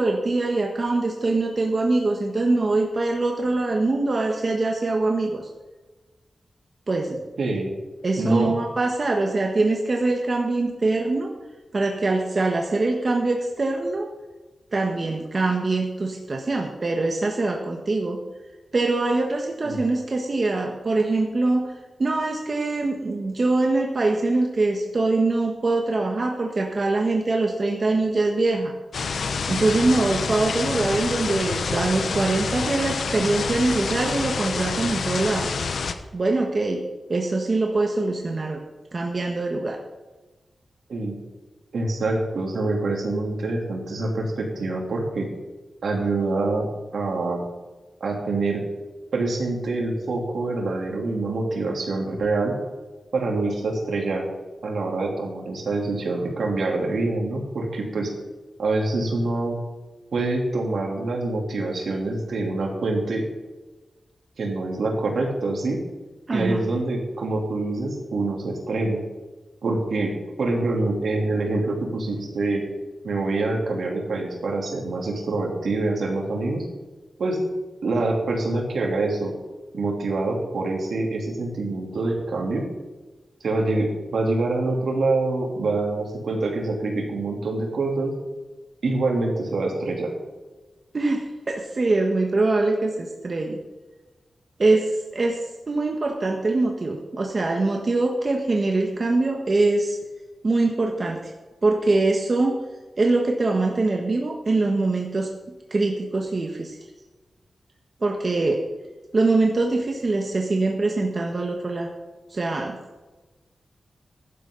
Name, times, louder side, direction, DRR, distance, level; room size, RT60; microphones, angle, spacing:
voice 1, 0.0-5.5 6.9-7.2 8.0-11.3 11.7-14.1 14.7-18.2 18.7-21.7 22.0-28.7 29.5-35.6 36.1-36.8 37.1-38.6 38.9-39.8 66.3-66.6 90.9-93.6 94.6-95.4 95.7-100.0 100.4-101.3 101.6-102.6 103.0-105.3 105.7-106.8 108.0-108.6 109.1-111.9 112.3-112.7, right 2 dB, 40° right, 1 dB, 1.5 m, -23 dB
voice 2, 7.4-7.7 8.2-8.6 19.6-19.8 40.9-41.2 41.7-45.3 45.8-46.7 46.9-47.4 48.0-48.6 49.1-52.5 53.1-54.3 54.6-58.1 58.6-59.6 60.1-63.2 64.4-65.8 66.3-69.0 69.6-72.6 73.0-76.6 77.2-77.4 77.8-79.4 79.7-82.7 83.4-88.1 88.8-90.1, right 2 dB, 75° right, 0 dB, 3.5 m, -25 dB
sound 1, 28.9-35.9, left 5 dB, 75° left, 1.0 m, -27 dB
15.5 x 12.0 x 4.1 m, 1.2 s
wide cardioid pair, 110°, 0 cm